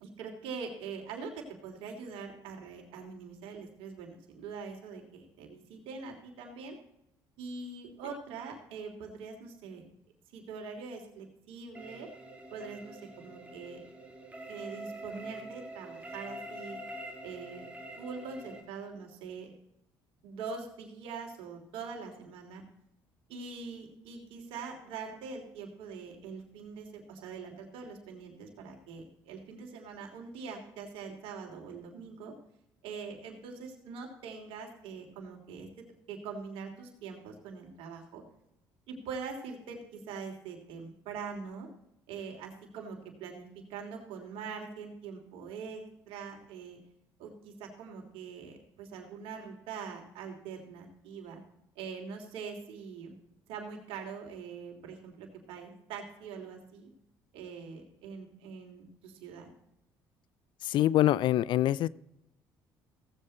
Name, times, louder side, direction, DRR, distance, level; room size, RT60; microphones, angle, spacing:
voice 1, 0.0-6.8 7.4-9.8 10.3-12.1 12.5-13.8 14.5-16.8 17.2-17.6 18.0-19.6 20.2-22.6 23.3-32.3 32.8-38.2 38.9-41.7 42.1-46.8 47.2-51.4 51.7-53.1 53.5-56.9 57.3-59.5, right 5 dB, 80° right, 3 dB, 3.1 m, -43 dB
sound 1, 11.7-18.6, right 1 dB, 15° right, 3.2 m, -45 dB
voice 2, 60.6-61.9, left 13 dB, 65° left, 22 dB, 0.4 m, -25 dB
16.5 x 8.0 x 4.4 m, 0.81 s
supercardioid pair, 85°, 9 cm